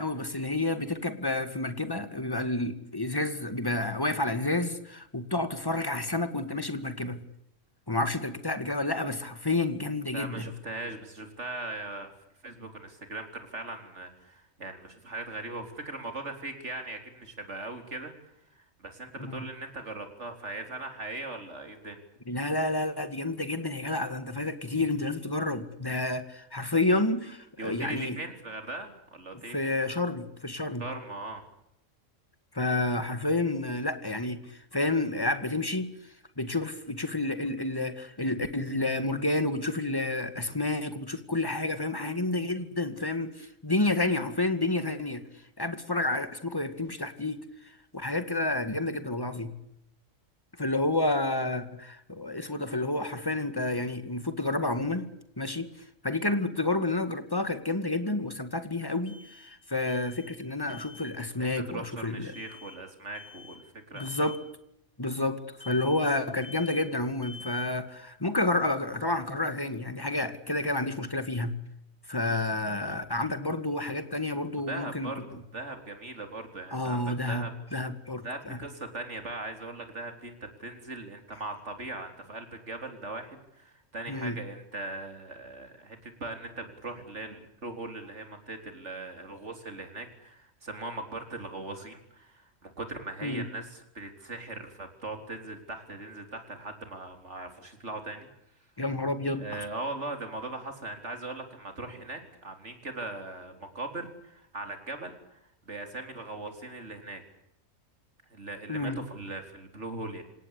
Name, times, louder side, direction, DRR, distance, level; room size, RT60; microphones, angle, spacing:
voice 1, 0.0-7.2 7.9-10.5 19.2-19.4 22.3-28.2 29.5-30.8 32.5-35.9 36.4-45.2 45.6-47.4 47.9-49.5 50.6-55.1 55.4-55.7 56.0-62.3 63.9-64.4 65.0-71.5 72.1-75.1 76.7-78.6 84.1-84.4 93.2-93.5 98.8-99.6 108.7-109.0, left 2 dB, 15° left, 10 dB, 2.1 m, -30 dB
voice 2, 10.1-12.1 12.4-22.0 27.6-29.7 30.8-31.4 61.4-64.2 74.7-77.5 78.2-98.3 99.4-105.4 105.6-107.2 108.3-110.2, right 2 dB, 60° right, 6 dB, 4.3 m, -40 dB
sound 1, 55.8-55.9 59.1-59.6 59.9-60.4 60.7-61.2 62.3-62.8 63.1-63.6 64.0-64.5 65.6-66.2 66.4-67.0 67.2-67.8, left 4 dB, 60° left, 3.2 m, -47 dB
27.0 x 18.0 x 8.4 m, 0.79 s
omnidirectional pair, 1.4 m